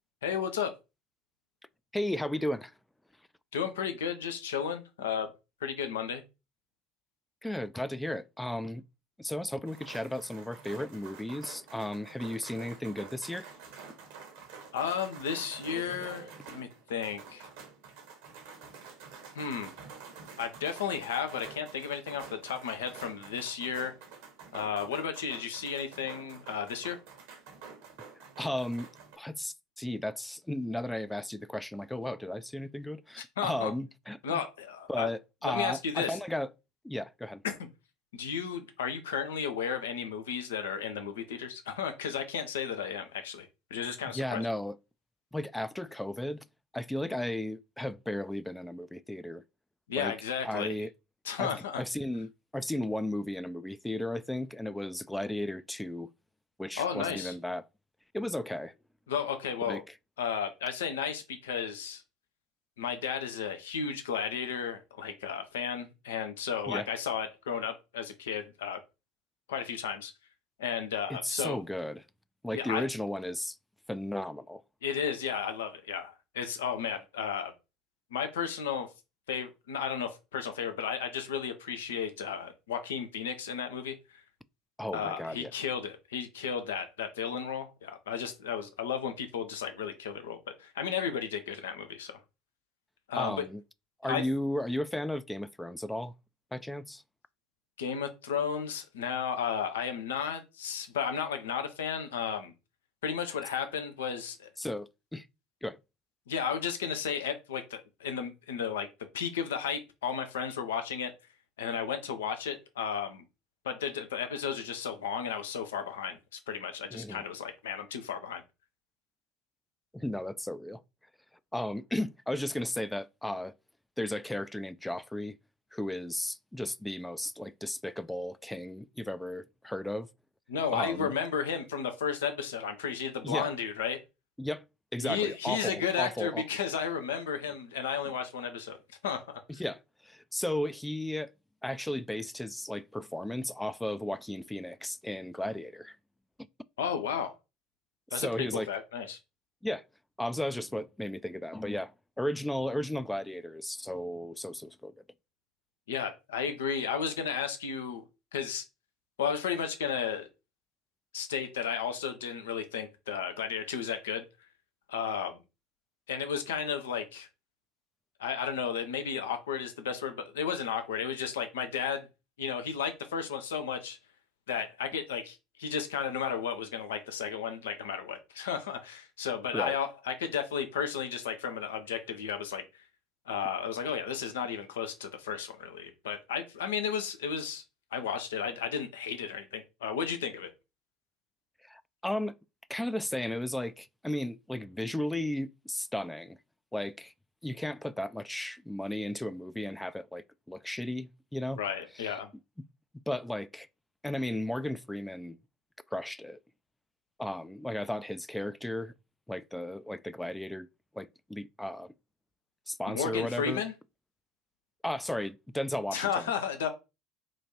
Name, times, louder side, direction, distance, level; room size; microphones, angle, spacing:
voice 1, 0.2-0.8 3.5-5.3 5.6-6.2 14.7-17.5 19.3-19.7 20.4-24.0 24.5-27.0 33.4-33.7 34.2-35.1 35.4-36.2 37.4-37.5 38.1-44.4 49.9-50.7 51.2-51.8 56.8-57.3 59.1-59.8 60.2-62.0 62.8-68.8 69.5-70.1 70.6-71.6 72.5-72.8 74.8-77.5 78.1-78.9 79.3-84.2 84.9-92.2 93.1-93.4 94.1-94.2 97.8-102.5 103.0-104.5 106.3-108.9 109.1-111.1 111.6-113.2 113.6-116.2 116.5-118.4 130.5-134.0 135.0-138.8 139.0-139.4 146.8-147.4 148.1-149.2 155.9-158.0 158.3-158.6 159.2-160.3 161.1-164.2 164.9-165.4 166.1-167.3 168.2-172.1 172.4-174.0 174.5-182.6 183.3-187.6 187.9-190.5 201.6-202.3 212.9-213.7 215.9-216.7, left 7 dB, 75° left, 0.5 m, -33 dB
voice 2, 1.9-2.7 7.4-8.8 9.2-13.5 28.4-28.9 29.2-34.4 34.9-36.5 36.8-37.4 44.1-44.8 45.3-46.4 46.7-49.4 50.0-50.1 50.4-50.9 51.4-56.1 56.6-57.7 58.1-58.7 59.7-59.8 66.7-66.9 71.1-72.0 72.4-73.6 73.9-74.6 84.8-85.5 93.1-93.6 94.0-96.1 96.5-97.0 104.6-105.3 105.6-105.8 116.9-117.2 119.9-120.8 121.5-123.5 124.0-125.4 125.7-130.1 130.7-131.1 133.2-133.5 134.4-134.6 134.9-136.4 139.6-141.3 141.6-146.0 148.1-148.7 149.6-149.8 150.2-154.9 179.5-179.8 191.6-192.4 192.7-196.4 196.7-197.1 197.4-201.6 202.0-202.1 203.1-203.7 204.0-205.4 205.9-206.4 207.2-208.9 209.3-210.7 210.9-211.9 212.7-213.6 214.8-216.3, left 1 dB, 5° left, 0.3 m, -35 dB
sound 1, 9.7-29.2, right 5 dB, 65° right, 0.9 m, -48 dB
3.0 x 2.5 x 4.0 m
figure-of-eight pair, 65°, 0 cm